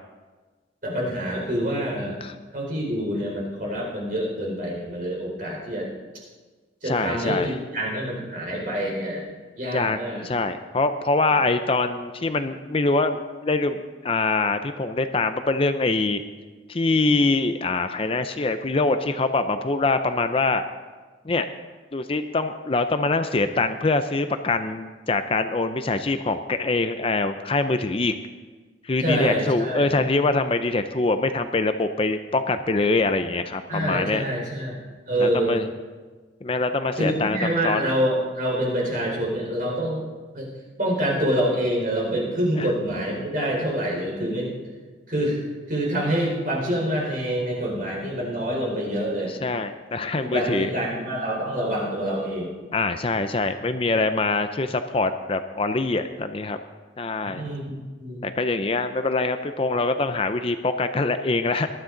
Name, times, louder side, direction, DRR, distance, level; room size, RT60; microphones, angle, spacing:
voice 1, 0.8-2.3 2.5-5.9 6.8-9.2 9.6-10.3 29.0-29.9 33.7-35.6 36.9-40.0 40.3-40.5 40.8-44.6 45.1-45.4 45.7-49.3 50.2-52.6 57.3-58.2, equal, 45° right, -2 dB, 4.3 m, -26 dB
voice 2, 6.8-7.5 9.7-16.2 16.7-20.6 21.3-21.5 21.9-28.1 28.8-34.2 35.2-35.7 36.4-37.4 37.6-37.9 42.6-42.7 49.3-50.7 52.7-56.6 57.0-57.4 58.2-61.7, left 3 dB, 30° left, 9 dB, 0.5 m, -24 dB
19.5 x 12.5 x 3.9 m, 1.4 s
head